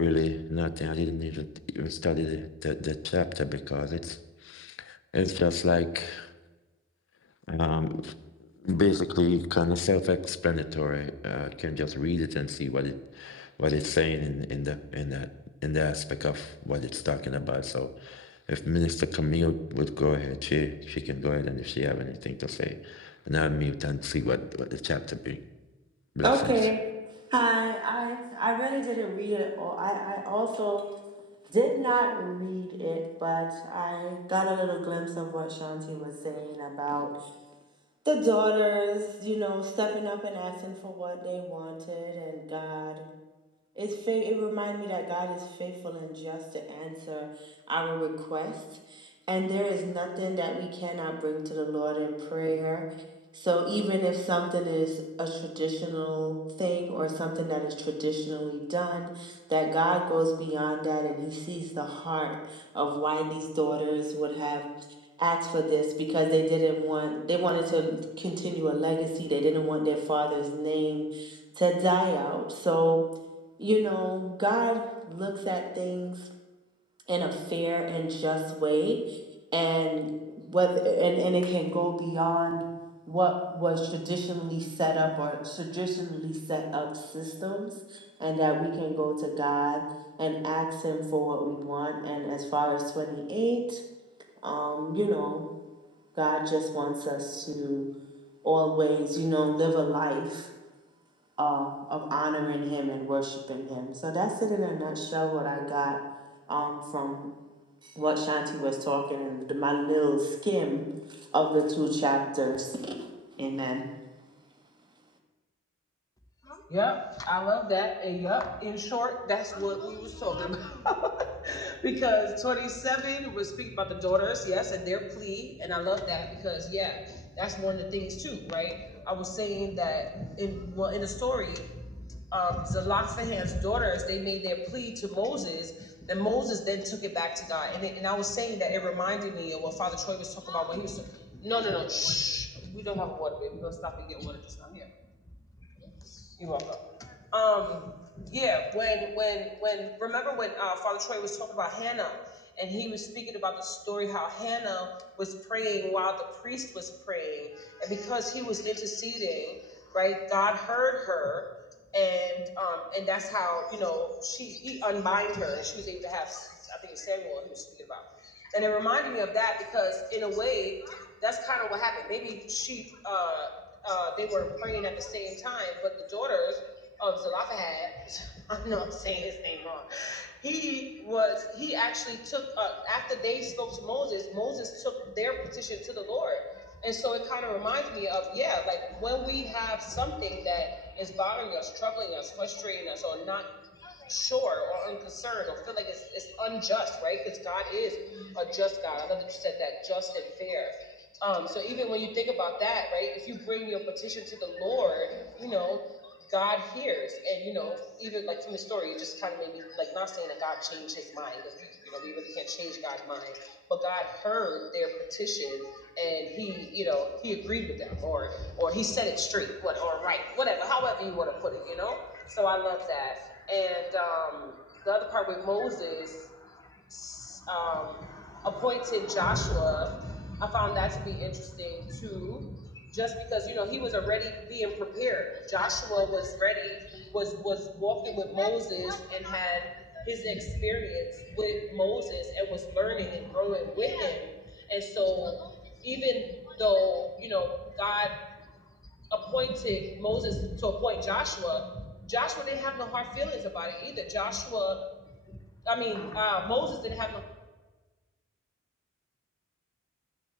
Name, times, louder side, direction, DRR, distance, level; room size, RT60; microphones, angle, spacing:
voice 1, 0.0-1.4 1.8-4.2 4.5-6.3 7.5-8.1 8.6-15.3 15.6-25.4 26.2-26.3, left 4 dB, 70° left, 15 dB, 0.6 m, -29 dB
voice 2, 26.2-26.8 27.3-30.9 31.5-37.1 38.1-43.0 43.8-48.6 48.9-52.8 53.3-64.6 65.2-73.0 73.6-76.3 77.1-79.2 79.5-80.1 80.4-82.7 83.1-89.8 90.2-93.8 94.4-95.4 96.2-97.9 98.4-100.5 101.4-106.0 106.5-107.3 107.8-110.8 111.1-113.1 113.4-113.8, right 1 dB, 25° right, 4 dB, 1.7 m, -29 dB
voice 3, 116.4-144.9 145.8-154.9 155.2-161.4 161.9-173.5 173.8-176.6 177.0-193.4 193.7-248.2 249.1-254.8 255.3-255.4 255.6-257.2, left 2 dB, 20° left, 6 dB, 1.2 m, -31 dB
14.5 x 6.2 x 7.5 m, 1.2 s
head